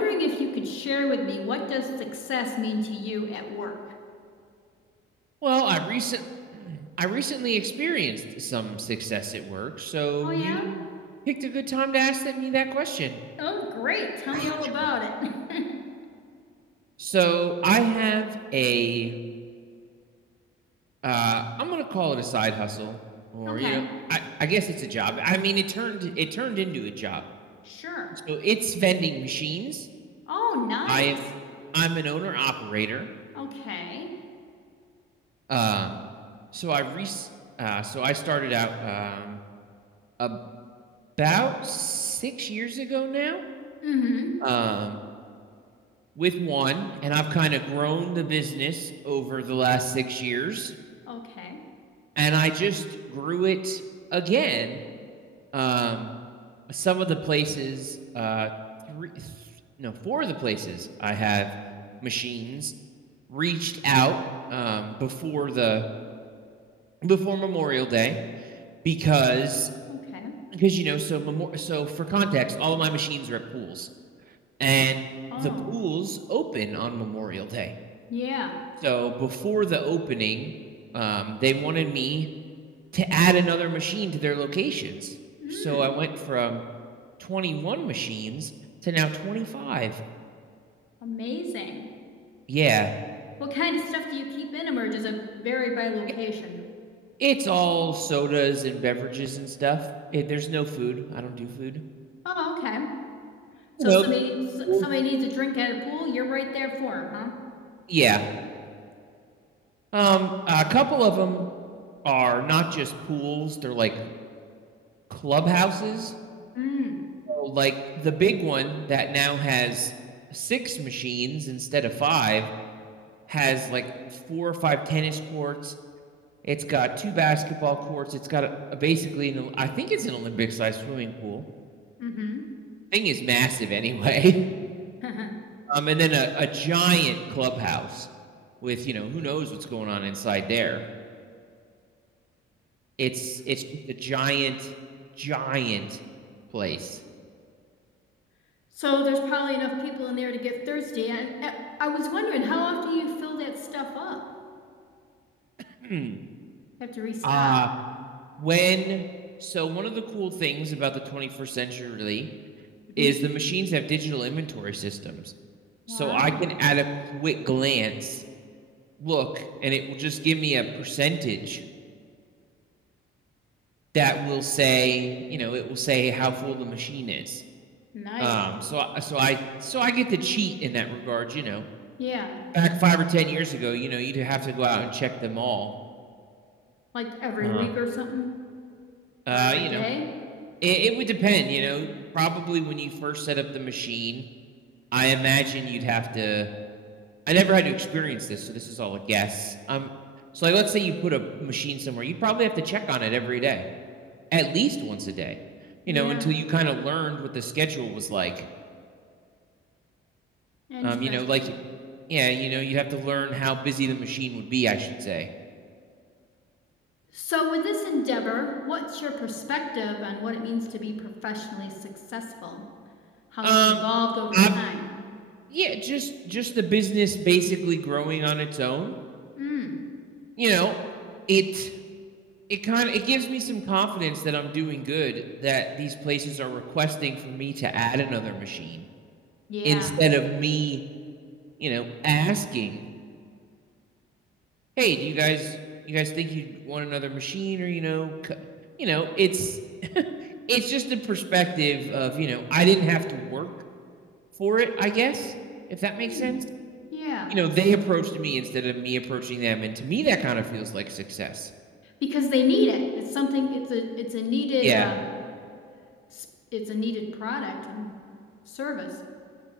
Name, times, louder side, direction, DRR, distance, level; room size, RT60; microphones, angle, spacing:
voice 1, 0.0-3.7 10.2-10.7 13.4-15.6 23.4-23.8 27.6-28.1 30.3-31.1 33.3-34.1 43.8-44.3 51.1-51.6 69.9-70.3 75.3-75.7 78.1-78.6 85.4-85.8 91.0-91.9 93.4-96.6 102.2-102.9 103.8-107.3 116.5-117.0 132.0-132.4 135.0-135.4 148.8-151.5 151.8-154.2 156.8-157.5 162.9-163.2 165.9-166.4 177.9-178.4 182.0-182.4 186.9-188.3 189.3-190.0 205.9-206.3 210.7-211.5 217.1-222.6 223.3-224.8 229.4-229.8 239.5-240.0 256.0-256.3 256.9-257.3 262.0-265.0 266.1-266.3 266.5-267.9 268.5-269.0, left 4 dB, 80° left, 5 dB, 1.4 m, -29 dB
voice 2, 5.4-6.2 6.5-10.9 11.3-13.2 14.3-14.7 17.0-19.2 21.0-23.0 23.3-23.8 24.1-27.2 28.3-29.9 30.9-31.2 31.7-33.1 35.5-36.0 36.5-37.3 37.6-39.4 40.2-40.4 41.2-43.4 44.4-45.0 46.2-50.7 52.2-53.8 54.1-54.8 55.5-56.1 56.7-58.5 58.9-59.4 59.8-61.5 62.0-62.7 63.3-64.2 64.5-65.8 67.0-68.5 68.8-69.7 70.5-73.9 74.6-77.7 78.8-80.5 80.9-82.3 82.9-85.1 85.5-86.6 87.2-88.5 88.8-90.0 92.5-92.9 97.2-99.8 100.1-101.8 103.8-104.1 104.7-104.9 107.9-108.2 109.9-111.5 112.0-114.1 115.1-116.1 117.3-119.9 120.3-122.5 123.3-123.8 124.1-125.7 126.5-131.4 132.9-134.4 135.7-138.1 138.6-140.8 143.0-144.7 145.2-146.0 146.5-147.0 155.8-156.2 157.2-157.7 158.4-159.0 159.4-162.3 163.0-165.3 165.9-166.8 167.1-168.2 169.0-171.6 173.9-177.4 178.2-181.6 182.5-185.7 187.4-187.7 189.3-189.8 190.6-191.9 192.1-194.2 194.9-196.5 197.3-199.9 200.3-203.6 204.3-205.4 205.9-208.5 210.8-211.5 212.1-215.3 223.4-223.8 224.3-224.5 225.5-228.9 230.4-230.8 231.3-231.7 232.5-238.8 239.6-240.8 241.6-242.9 244.8-245.6 245.9-248.3 248.8-249.6 249.9-253.5 254.4-255.3 255.7-256.4 257.3-261.5 264.6-264.9, right 7 dB, 45° right, 11 dB, 0.7 m, -25 dB
15.5 x 5.7 x 7.0 m, 2.3 s
cardioid pair, 90°, 20 cm